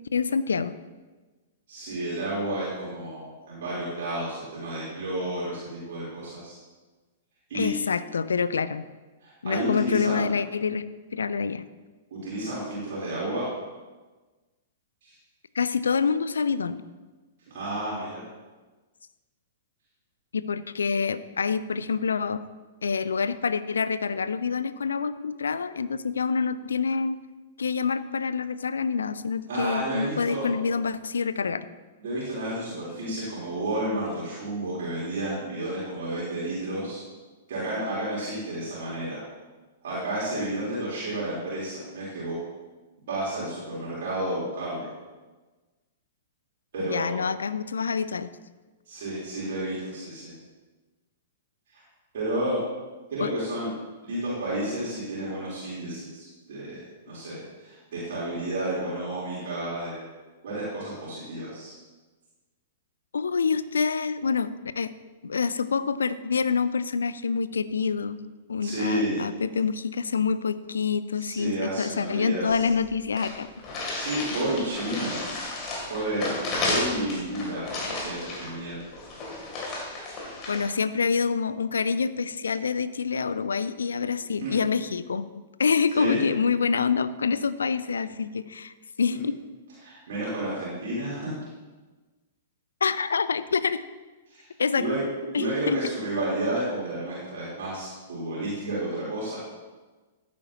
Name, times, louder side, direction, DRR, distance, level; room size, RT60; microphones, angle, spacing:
voice 1, 0.1-0.8 7.5-8.8 9.4-11.6 15.5-16.8 20.3-22.4 22.8-27.2 27.6-31.7 46.8-48.3 53.2-53.3 63.1-64.9 65.2-68.2 68.5-73.5 80.5-89.4 92.8-93.9 94.6-94.9 95.3-95.8, left 5 dB, 70° left, 15 dB, 0.5 m, -27 dB
voice 2, 1.7-6.6 7.5-7.7 9.2-10.3 12.1-13.5 15.0-15.1 17.5-18.2 29.5-30.5 32.0-37.0 37.5-39.2 39.8-42.4 43.1-44.9 46.7-47.1 48.9-50.3 51.7-51.8 52.1-52.6 53.1-53.7 54.0-60.0 60.4-61.7 68.6-69.2 71.2-72.6 73.9-75.2 75.7-76.3 76.6-78.8 84.4-84.6 86.0-86.2 89.8-91.3 94.3-94.5 94.8-95.0 95.3-99.4, right 1 dB, 55° right, -8 dB, 3.9 m, -31 dB
sound 1, 72.5-72.6 72.8-72.9 73.2-80.7, left 2 dB, 30° left, 3.1 m, -33 dB
14.5 x 8.6 x 3.0 m, 1.3 s
figure-of-eight pair, 105°, 0 cm